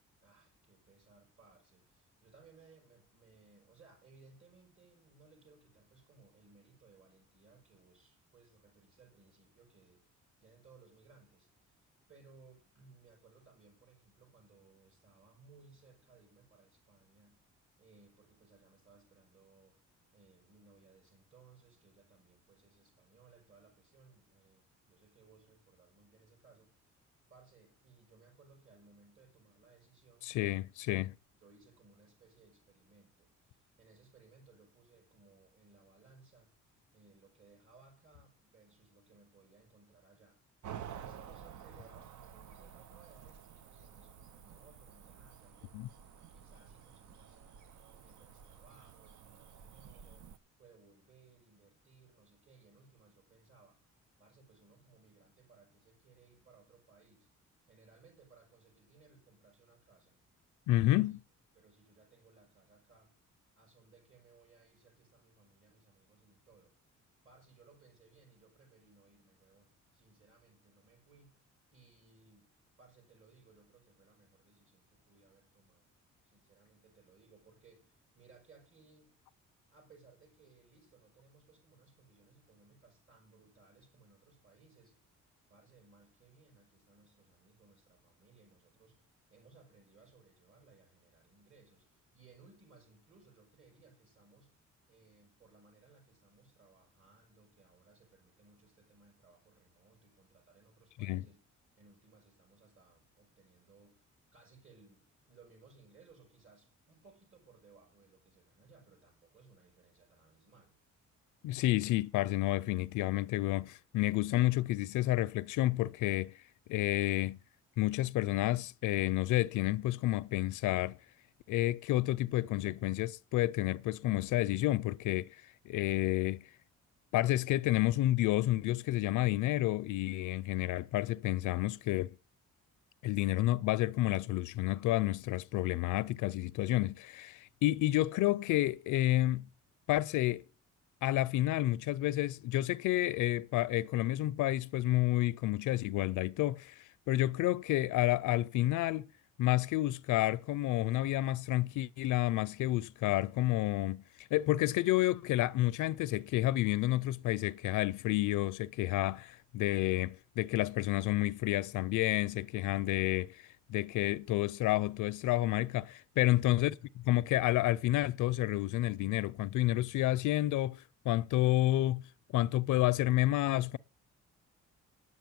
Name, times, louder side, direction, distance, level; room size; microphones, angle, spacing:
voice 1, 0.2-17.4 17.8-19.8 20.1-26.9 27.3-30.3 31.4-36.5 36.9-40.4 40.9-46.0 46.3-47.4 47.8-53.8 54.2-57.3 57.7-60.2 60.8-61.1 61.5-63.1 63.5-66.7 67.2-71.4 71.7-72.5 72.8-75.9 76.2-79.1 79.7-85.0 85.5-94.6 94.9-101.4 101.8-110.8 166.2-166.6, right 4 dB, 45° right, 6.4 m, -63 dB
voice 2, 30.2-31.1 45.7-45.9 60.7-61.2 101.0-101.2 111.4-116.4 116.7-117.4 117.8-121.0 121.5-125.4 125.7-126.5 127.1-132.2 133.0-139.5 139.9-140.4 141.0-149.1 149.4-172.1 172.3-173.8, left 16 dB, 85° left, 0.5 m, -30 dB
Cricket / Motor vehicle (road), 40.6-50.4, right 8 dB, 75° right, 0.9 m, -51 dB
9.9 x 7.6 x 9.3 m
cardioid pair, 90°, 30 cm